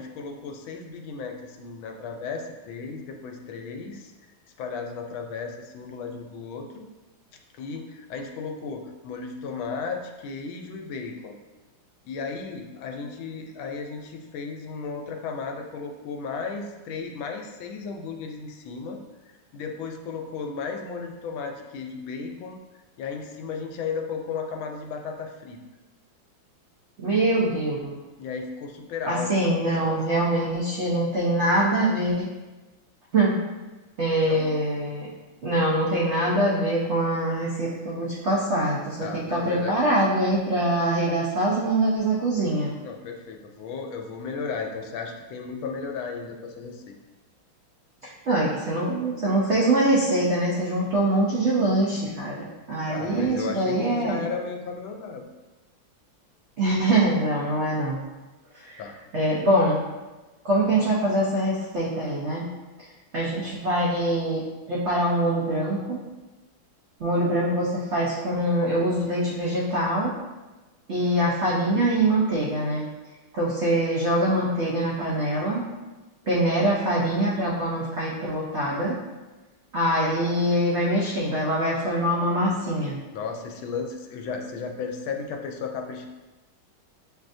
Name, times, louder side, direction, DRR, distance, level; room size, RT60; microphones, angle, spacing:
voice 1, 0.0-4.1 4.6-6.9 7.6-11.4 12.0-19.0 19.3-22.6 23.0-25.6 28.2-30.3 34.2-34.5 39.0-40.0 42.8-46.9 52.9-55.3 58.8-59.0 83.1-86.1, left 5 dB, 80° left, 3 dB, 1.3 m, -35 dB
voice 2, 27.0-28.0 29.1-32.3 33.1-33.4 34.0-35.1 35.4-42.7 48.3-54.2 56.6-58.0 58.6-58.8 59.1-59.8 60.4-62.5 63.1-66.0 67.0-70.1 70.9-72.8 73.3-75.6 76.3-79.0 79.7-83.0, right 1 dB, 70° right, -6 dB, 0.6 m, -24 dB
7.5 x 2.7 x 2.6 m, 1.1 s
omnidirectional pair, 2.2 m